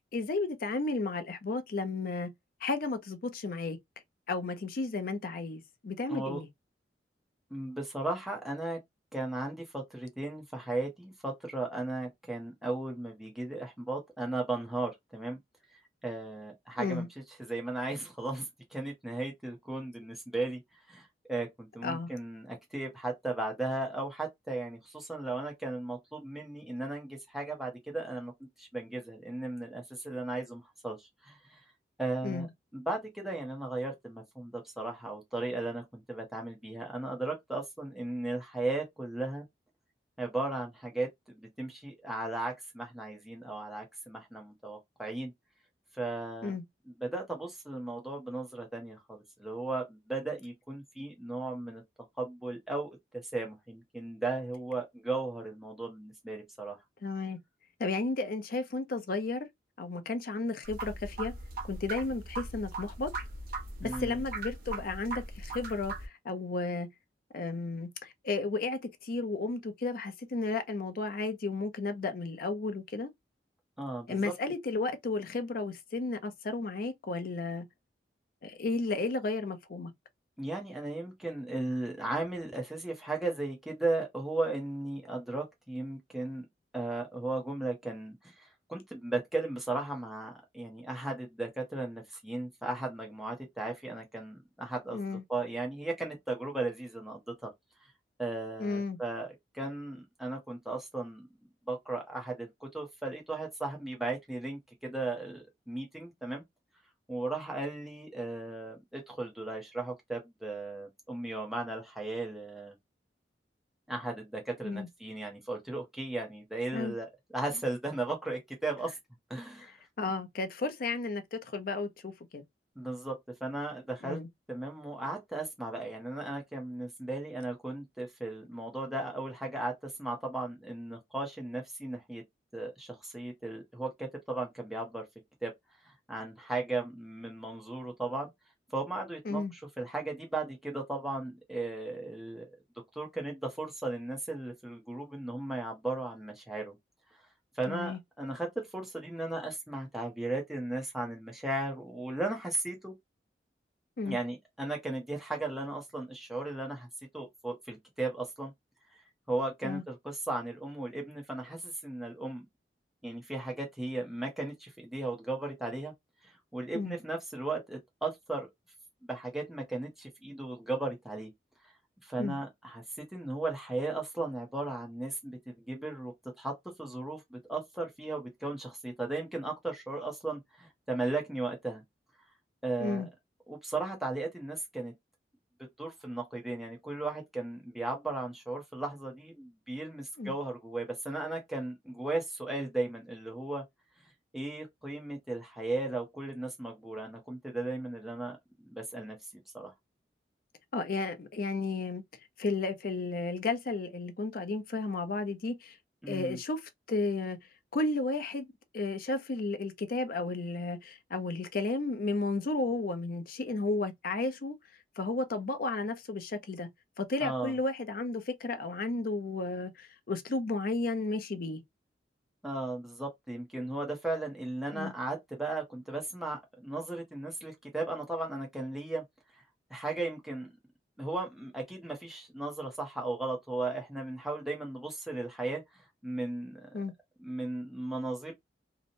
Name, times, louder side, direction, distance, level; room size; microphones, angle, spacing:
voice 1, 0.1-2.3 2.6-3.8 4.3-6.5 16.8-17.1 21.8-22.1 32.2-32.5 46.4-46.6 57.0-57.4 57.8-59.5 59.8-61.3 61.7-63.1 63.8-66.9 67.3-73.1 74.1-77.6 78.4-79.9 94.9-95.2 98.6-99.0 114.6-114.9 116.7-117.0 120.0-122.4 124.0-124.3 139.3-139.5 147.7-148.0 154.0-154.2 159.6-159.8 166.7-167.0 172.2-172.4 182.8-183.1 190.2-190.3 200.7-202.0 202.4-205.8 206.1-207.4 207.7-208.5 208.7-214.5 215.0-216.7 217.0-221.6 224.7-224.9 236.7-236.9, left 3 dB, 55° left, 0.5 m, -33 dB
voice 2, 6.1-6.4 7.5-8.8 9.1-15.4 16.0-17.1 17.4-20.6 20.9-31.6 32.0-32.5 32.7-39.4 40.2-45.3 46.0-46.5 47.0-51.8 52.2-52.9 53.3-56.8 63.8-64.2 73.8-74.3 80.4-86.5 86.7-97.5 98.2-101.3 101.7-106.4 107.1-112.7 113.9-118.9 119.3-119.8 122.8-123.1 123.4-124.2 124.5-132.2 132.5-135.0 135.4-135.5 135.8-138.3 138.7-139.4 139.8-142.5 142.9-146.8 147.6-152.9 154.0-156.9 157.1-158.5 159.3-162.4 163.0-165.9 166.2-168.5 169.0-171.3 172.0-176.1 176.4-181.8 182.6-183.1 183.5-184.9 185.8-193.6 194.3-198.4 198.7-199.2 199.5-199.7 206.0-206.4 217.2-217.5 222.4-229.0 229.7-230.5 231.0-235.6 236.0-236.7 237.2-238.3, right 2 dB, ahead, 0.6 m, -36 dB
sound 1, 60.6-66.1, right 2 dB, 55° right, 0.8 m, -39 dB
2.8 x 2.1 x 2.5 m
head